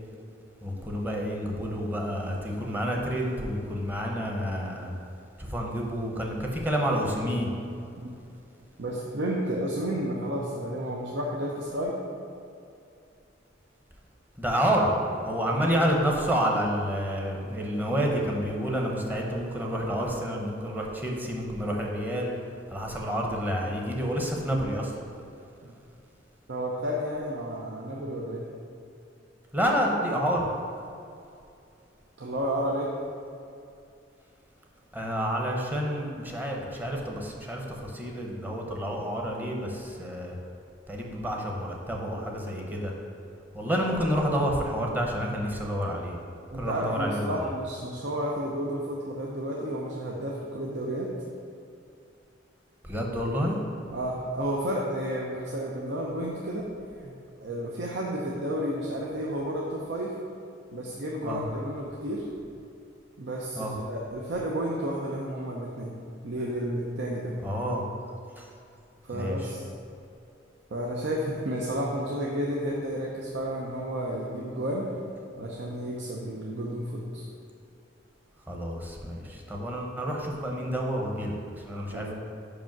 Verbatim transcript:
ونكونوا بقى ايه نجيبوا له بقى، يكون معانا ترينت ويكون معانا، شوفوا هنجيبه. كان كان في كلام على اوسيمين، بس ترينت اوسيمين خلاص هو مش راح جالت اسرائيل، ده اعاره. هو عمال يعرض نفسه على النوادي، كان بيقول انا مستعد ممكن اروح لارسنال، ممكن اروح تشيلسي، ممكن اروح الريال، على حسب العرض اللي هيجي لي. هو لسه في نابولي اصلا. هو بتاعي يعني مع نابولي ولا ايه؟ لا لا دي اعاره. طلعوا اعاره ليه؟ آه علشان مش عارف مش عارف بس مش عارف تفاصيل اللي هو طلعوه اعاره ليه، بس آه تقريبا بقى عشان مرتبه او حاجه زي كده. والله انا ممكن نروح ادور في الحوار ده، عشان انا كان نفسي ادور عليه. ممكن نروح ادور عليه. بس مش هو ياخد الجول الفوت لغايه دلوقتي، هو مش هداف في كل الدوريات بجد والله؟ اه هو فرق يعني مثلا بالنسبه بوينت كده، في حد في الدوري مش عارف ايه هو بره التوب فايف بس جايب جول اكتر منه كتير، بس اه الفرق بوينت واحده بينهم هما الاثنين للتاني ده. اه ماشي. فانا شايف ان صلاح الماتشات الجايه دي هيبدا يركز فعلا ان هو يجيب جوان عشان يكسب الجولدن فوت. خلاص ماشي. طب انا هروح اشوف بقى مين دوا واجيلك، عشان انا مش عارف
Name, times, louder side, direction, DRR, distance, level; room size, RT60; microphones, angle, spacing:
voice 1, 0.6-4.9 5.4-7.5 14.4-14.9 15.2-22.3 22.7-24.9 29.5-30.5 34.9-40.3 40.9-42.9 43.5-46.2 46.5-47.5 52.8-53.6 61.2-61.4 63.6-63.8 67.4-67.9 68.4-68.5 69.1-69.5 78.5-82.1, equal, 10° right, -1 dB, 0.9 m, -29 dB
voice 2, 8.8-11.9 25.6-25.7 26.5-28.5 32.2-32.9 46.5-51.1 53.9-56.7 57.0-60.1 60.7-62.3 63.2-66.0 66.2-67.3 69.0-69.6 70.7-74.9 75.3-77.2 81.9-82.1, equal, 70° right, -3 dB, 0.7 m, -31 dB
5.5 x 5.1 x 5.9 m, 2.5 s
head